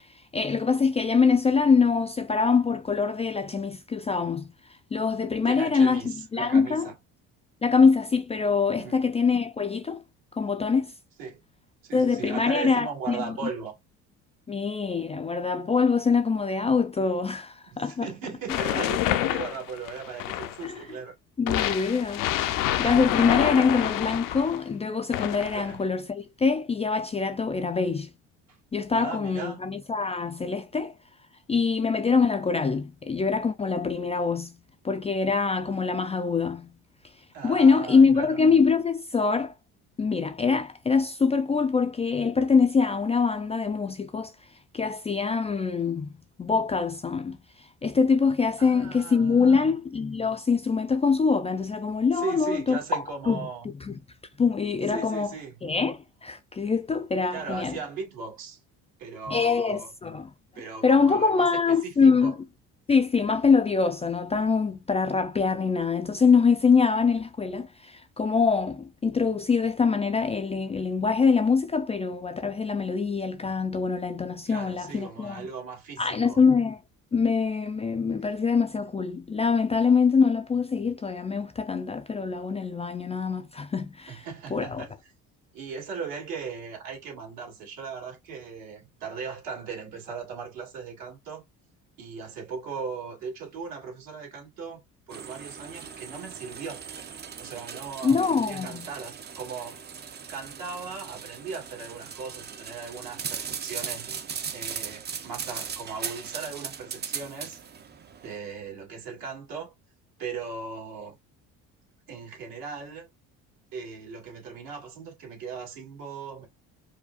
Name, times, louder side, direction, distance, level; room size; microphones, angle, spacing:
voice 1, 0.3-4.5 4.9-6.9 7.6-10.0 10.3-10.9 11.9-13.2 14.5-18.1 20.6-20.7 21.4-28.1 28.7-30.9 31.5-34.5 34.8-36.7 37.4-39.5 40.0-44.3 44.7-46.1 46.4-47.4 47.8-53.4 53.9-54.0 54.4-55.3 55.6-57.7 59.3-60.3 60.8-62.3 62.9-75.5 76.0-76.8 77.1-84.2 84.5-84.8 98.0-98.9, left 5 dB, 20° left, 0.4 m, -24 dB
voice 2, 5.4-6.9 8.8-9.0 11.2-11.4 11.8-13.8 17.7-21.1 25.5-25.8 28.5-28.6 28.9-29.6 37.3-38.4 48.6-49.8 52.1-53.7 54.9-55.6 57.3-58.6 59.0-59.9 60.5-62.4 74.5-76.4 84.1-84.9 85.5-91.4 92.0-94.8 95.1-96.8 97.4-99.8 100.3-104.2 104.5-107.6 108.2-109.7 110.2-111.2 112.1-113.1 113.7-116.5, right 5 dB, 70° right, 2.1 m, -38 dB
sound 1, 18.5-20.7 21.5-24.6 25.1-25.7, left 13 dB, 70° left, 0.6 m, -27 dB
sound 2, 95.1-108.4, right 7 dB, 30° right, 0.5 m, -38 dB
4.8 x 2.2 x 2.4 m
supercardioid pair, 90°, 34 cm